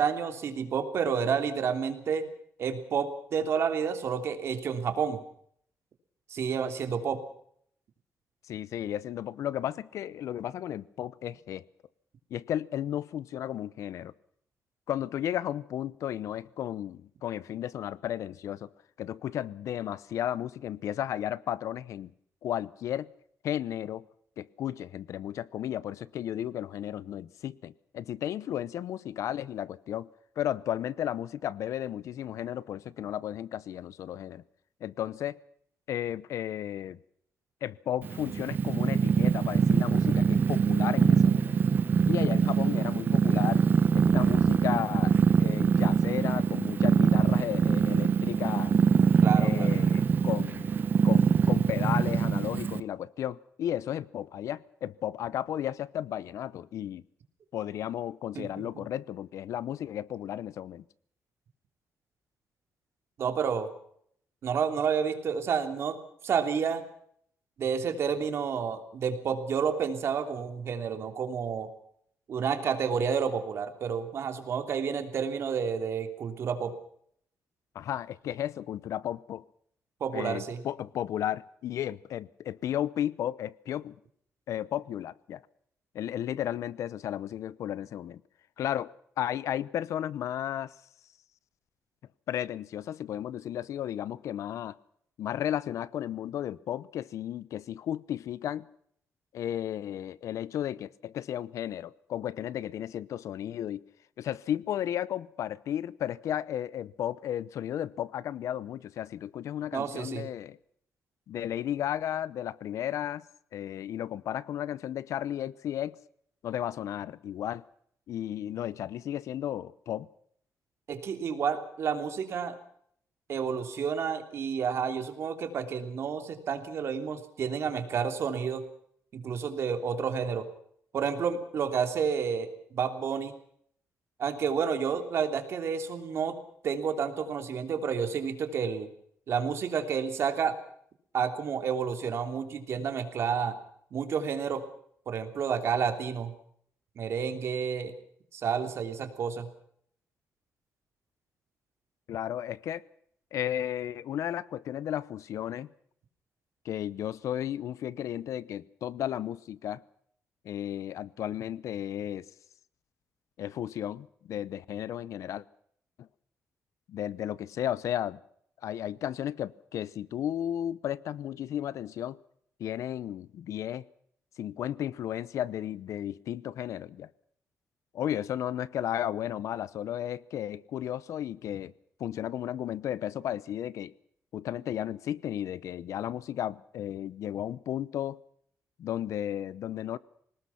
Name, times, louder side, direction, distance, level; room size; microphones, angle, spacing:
voice 1, 0.0-2.3 2.6-5.2 6.3-7.2 49.2-49.7 58.3-58.6 63.2-63.7 64.4-66.8 67.6-71.7 72.3-76.7 80.0-80.6 109.7-110.3 120.9-122.6 123.3-128.6 129.1-130.5 130.9-133.3 134.2-136.4 136.6-138.9 139.3-140.6 141.1-143.6 143.9-144.7 145.1-146.3 147.0-147.9 148.3-149.5, right 6 dB, 55° right, 3.1 m, -30 dB
voice 2, 8.5-11.6 12.3-14.1 14.9-18.7 19.0-22.1 22.4-23.1 23.4-24.0 24.4-30.1 30.4-34.4 34.8-35.4 35.9-37.0 37.6-41.6 42.1-43.6 43.9-45.1 45.4-48.8 49.4-50.7 51.0-57.0 57.5-60.8 77.7-79.4 80.1-84.0 84.5-85.4 85.9-88.2 88.6-90.8 92.3-94.8 95.2-98.7 99.3-103.8 104.2-110.6 111.3-113.2 113.5-116.0 116.4-117.6 118.1-120.1 152.1-152.8 153.3-155.7 156.6-159.8 160.4-162.3 163.4-165.4 166.0-166.1 166.9-168.2 168.6-172.2 172.6-173.8 174.4-177.1 177.9-181.7 182.0-183.9 184.3-188.2 188.8-190.0, left 11 dB, 80° left, 0.8 m, -34 dB
Purr, 38.0-52.8, right 6 dB, 40° right, 0.9 m, -24 dB
26.5 x 19.0 x 5.9 m
wide cardioid pair, 155°, 5 cm